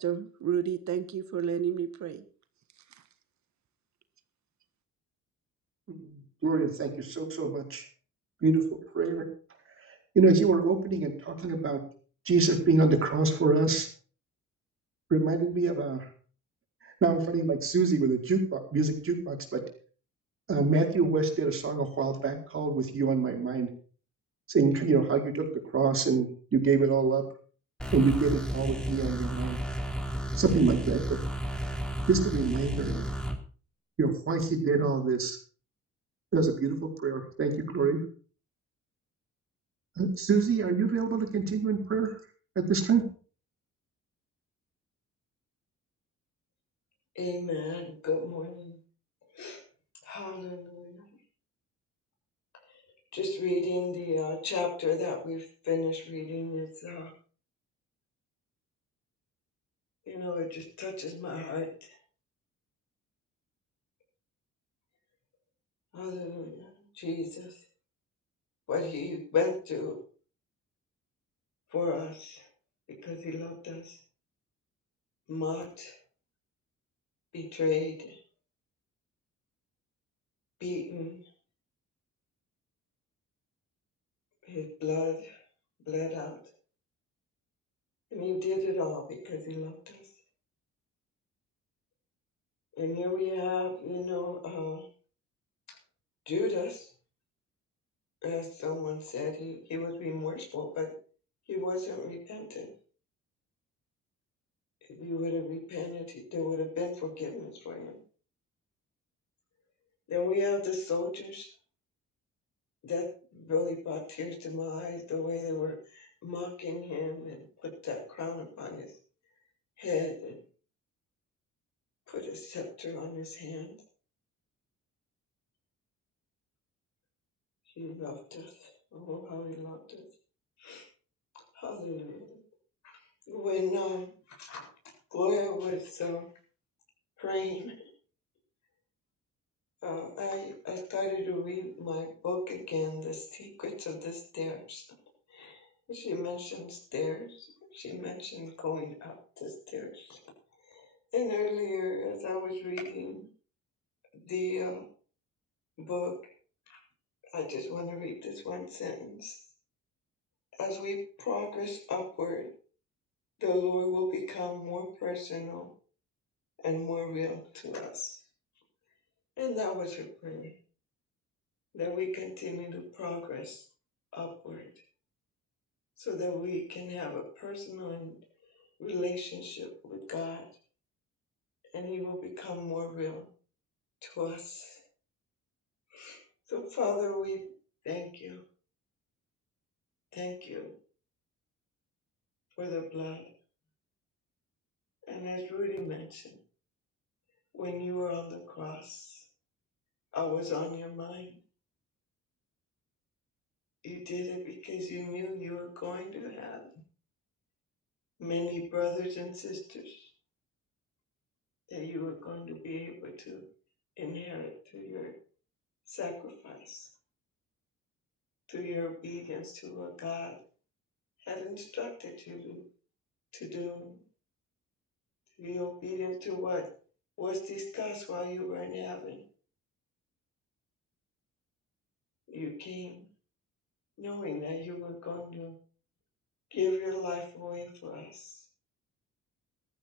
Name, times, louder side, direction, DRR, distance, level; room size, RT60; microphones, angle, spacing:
voice 1, 0.0-2.2, right 9 dB, 65° right, 12 dB, 1.5 m, -31 dB
voice 2, 5.9-7.8 8.4-8.6 8.9-9.2 10.1-11.8 12.3-13.9 15.1-16.1 17.0-19.6 20.5-23.7 24.5-25.5 25.7-27.2 27.9-29.6 30.3-31.2 32.1-33.1 34.0-35.4 36.3-38.0 40.0-42.2 42.5-43.0, right 4 dB, 45° right, 3 dB, 4.7 m, -26 dB
sound 1, 27.8-33.4, equal, 5° left, 3.9 m, -32 dB
voice 3, 47.1-48.8 49.3-49.6 50.0-51.1 52.7-52.8 53.1-57.1 60.1-62.0 65.9-67.5 68.7-70.0 71.7-72.5 73.0-74.0 75.3-76.0 77.3-78.2 80.6-81.2 84.4-85.4 85.9-86.4 88.1-90.0 92.8-94.9 95.7-95.8 96.3-96.9 98.2-100.9 101.5-102.7 104.9-108.0 110.1-111.5 112.8-113.1 113.3-118.9 119.8-120.4 122.1-123.8 127.8-130.0 130.6-130.9 131.5-132.4 132.8-133.0 133.3-134.7 135.1-136.3 137.2-137.8 139.8-144.8 145.3-150.2 150.7-150.9 151.1-153.3 154.2-154.9 155.8-156.1 156.7-156.8 157.3-159.4 160.6-162.5 163.4-165.7 166.6-168.2 169.4-170.5 171.7-173.7 174.1-174.7 176.0-178.1 178.8-180.5 181.7-183.3 184.0-184.8 185.9-186.2 186.5-187.4 187.8-188.4 190.1-190.7 192.6-193.2 195.1-196.4 197.5-199.2 200.1-201.3 203.8-206.6 208.2-210.1 211.7-213.4 214.0-215.1 215.9-216.9 218.5-220.4 221.2-222.6 223.3-224.0 225.4-226.7 227.2-229.2 232.3-233.0 234.0-235.5 236.5-238.4, left 3 dB, 65° left, 2 dB, 7.7 m, -35 dB
15.5 x 13.5 x 4.6 m, 0.39 s
cardioid pair, 90°, 30 cm